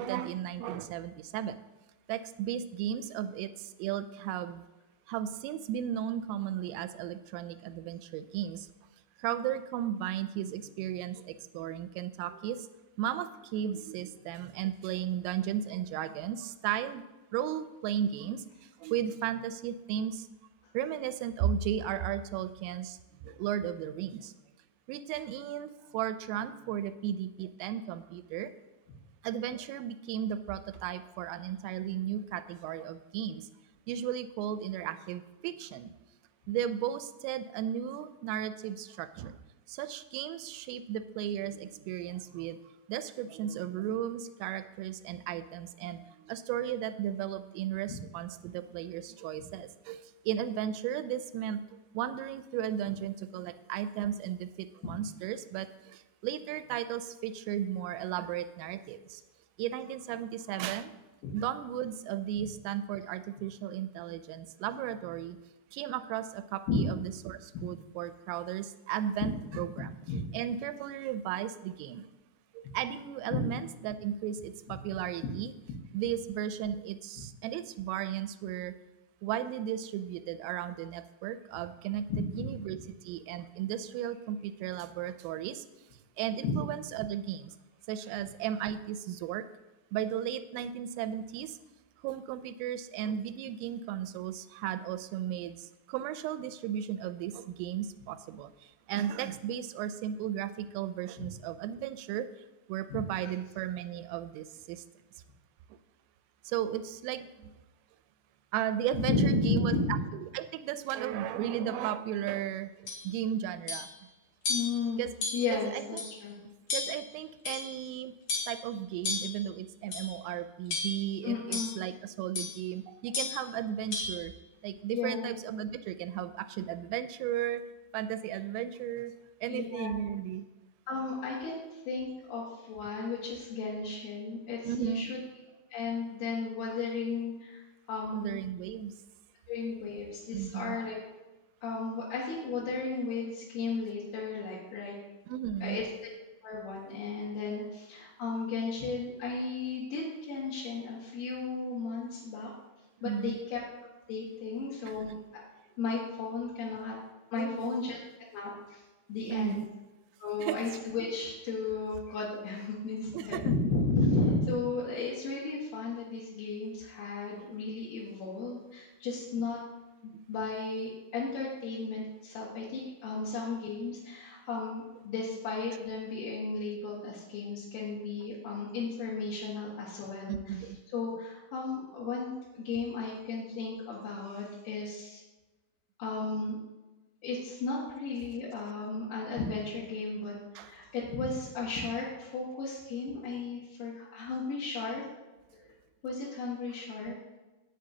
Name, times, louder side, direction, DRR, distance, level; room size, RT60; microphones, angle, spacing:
voice 1, 0.0-1.6 2.1-4.6 5.1-8.7 9.2-12.7 13.0-17.0 17.3-18.4 18.8-20.3 20.7-24.3 24.9-28.5 29.2-33.5 33.9-35.9 36.5-39.4 39.7-42.6 42.9-51.6 51.9-59.2 59.6-60.9 61.3-65.4 65.7-69.9 70.3-72.1 72.5-75.5 75.9-78.7 79.2-85.6 86.2-87.5 87.9-89.5 89.9-91.6 92.0-102.3 102.7-104.8 106.5-107.6 108.5-109.7 110.3-112.7 113.0-113.9 115.0-115.1 115.5-116.0 116.7-118.2 118.5-124.3 124.6-127.6 127.9-129.1 129.4-130.4 134.6-135.1 138.1-138.9 140.3-140.8 145.3-145.8 153.0-153.4 154.8-154.9 157.4-157.8 159.3-159.7 160.4-160.7 163.1-163.5 180.3-180.8 190.6-190.7 197.0-197.1, right 10 dB, 85° right, 12 dB, 3.1 m, -35 dB
voice 2, 82.1-82.5 86.4-86.5 101.2-101.3 102.9-103.3 109.1-110.0 114.5-115.0 115.3-116.4 117.5-117.6 121.2-121.8 124.9-125.3 129.5-130.0 130.9-135.2 135.7-138.4 139.5-141.0 141.6-145.0 145.6-146.1 146.4-152.5 153.0-153.6 154.1-155.4 155.8-157.0 157.3-158.0 158.3-158.8 159.1-159.6 160.2-169.6 170.0-180.4 180.9-185.2 186.0-186.6 187.2-195.1 195.5-195.7 196.0-197.2, left 3 dB, 90° left, -7 dB, 4.5 m, -34 dB
sound 1, 112.9-113.0 113.7-113.9 114.4-114.8 115.2-115.6 116.0-116.1 116.7-117.1 117.4-117.8 118.3-118.6 119.0-119.4 119.9-120.2 120.7-121.1 121.5-121.8 122.3-122.6 123.1-123.4 123.9-124.1, left 3 dB, 60° left, 1.7 m, -34 dB
18.0 x 7.5 x 2.8 m, 1.1 s
omnidirectional pair, 5.9 m